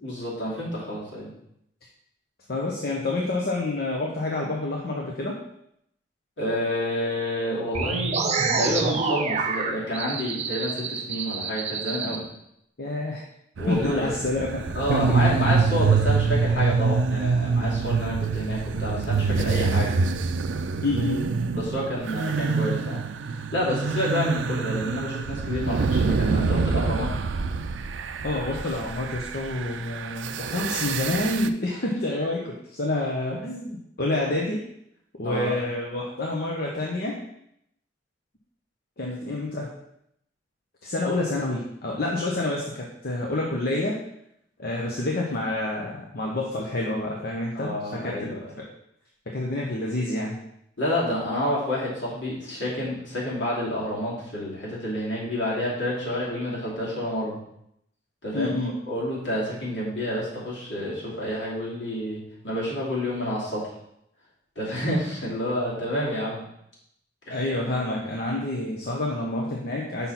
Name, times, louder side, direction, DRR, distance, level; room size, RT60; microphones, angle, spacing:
voice 1, 0.0-1.3 6.4-8.1 8.5-12.2 13.6-14.1 14.7-19.9 21.5-23.0 23.5-27.1 35.2-35.5 47.5-48.4 50.8-57.4 58.2-58.5 58.9-63.6 64.6-66.4 67.3-67.4, left 1 dB, 75° left, -6 dB, 2.7 m, -29 dB
voice 2, 2.5-5.4 12.8-13.2 13.7-14.6 15.1-15.2 20.8-21.2 28.2-34.6 35.1-37.2 39.0-39.7 40.8-44.0 44.6-48.3 49.3-50.4 58.3-58.7 67.3-70.1, left 2 dB, 55° left, -2 dB, 0.9 m, -28 dB
sound 1, 7.7-12.2, right 4 dB, 40° right, 0.6 m, -27 dB
sound 2, 13.6-31.5, right 4 dB, 85° right, 0.4 m, -26 dB
5.6 x 4.3 x 5.7 m, 0.76 s
head